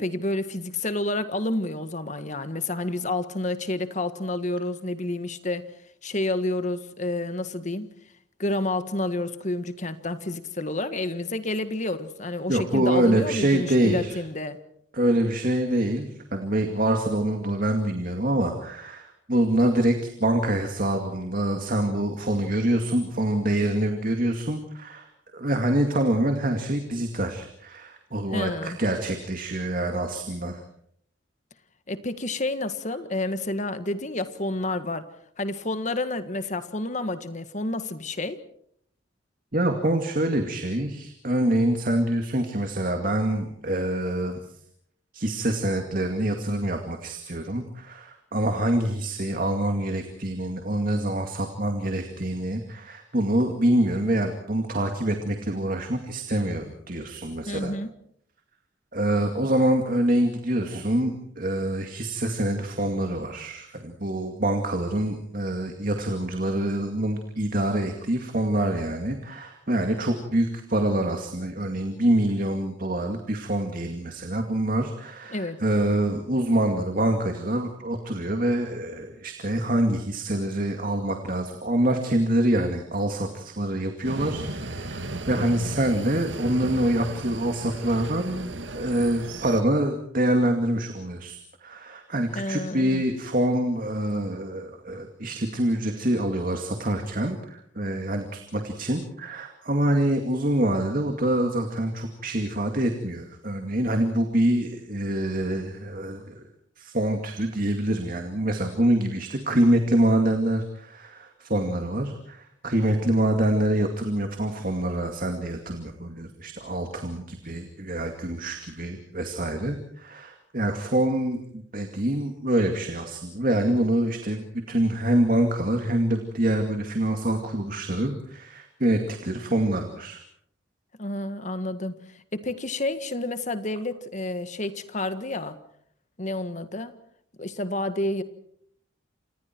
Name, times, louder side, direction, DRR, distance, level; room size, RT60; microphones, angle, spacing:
voice 1, 0.0-5.6 6.0-7.9 8.4-14.6 28.3-28.8 31.9-35.1 35.4-38.4 57.5-57.9 75.3-75.6 92.3-93.0 131.0-135.6 136.2-136.9 137.4-138.2, left 2 dB, 40° left, 11 dB, 1.6 m, -29 dB
voice 2, 12.5-14.2 14.9-25.1 25.3-30.6 39.5-44.4 45.1-57.7 58.9-106.4 106.8-130.2, right 1 dB, 45° right, 5 dB, 2.3 m, -25 dB
sound 1, 84.0-89.6, right 2 dB, 70° right, 1.8 m, -35 dB
29.0 x 27.5 x 4.6 m, 0.67 s
head